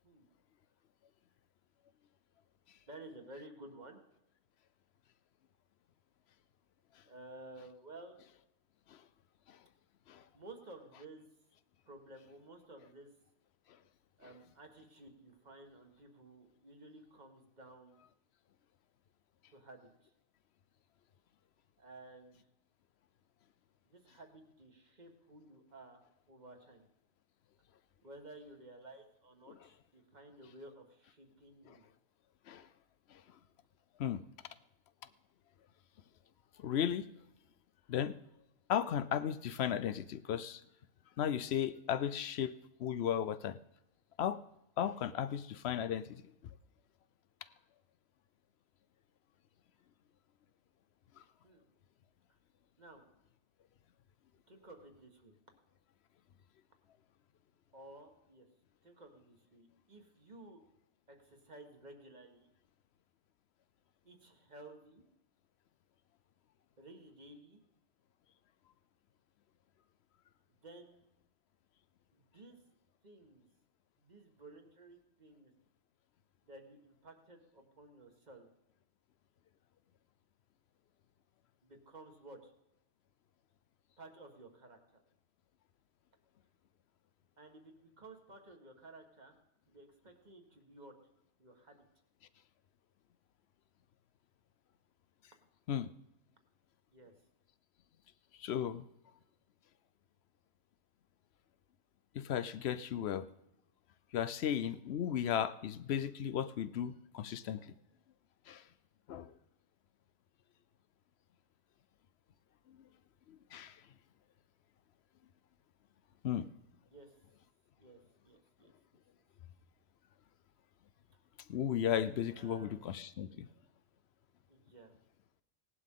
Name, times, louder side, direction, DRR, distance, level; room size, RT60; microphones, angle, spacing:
voice 1, 2.9-4.0 7.0-8.2 10.3-11.2 11.9-13.1 14.2-17.9 19.5-20.1 21.8-22.5 23.8-26.9 28.0-31.9 51.4-51.6 52.8-53.1 54.5-55.3 57.7-58.5 58.8-60.6 61.1-62.5 64.0-65.0 66.8-67.6 70.6-71.0 72.1-72.6 73.0-73.5 74.0-75.5 76.4-78.5 81.6-82.5 84.0-85.0 87.4-89.4 89.7-90.9 91.4-91.8 96.9-97.1 116.9-117.2 117.8-118.7 122.3-122.8 124.5-125.0, right 2 dB, 35° right, 4 dB, 1.7 m, -54 dB
voice 2, 36.6-37.1 37.9-38.1 38.7-40.6 41.2-42.5 42.8-43.6 44.2-44.4 44.8-46.2 95.7-95.9 98.4-98.8 102.1-103.3 104.1-107.7 108.5-108.6 109.1-109.3 112.7-112.8 113.3-113.8 116.2-116.5 121.5-123.5, left 9 dB, 65° left, 15 dB, 0.8 m, -35 dB
18.0 x 11.0 x 3.8 m, 0.86 s
omnidirectional pair, 1.2 m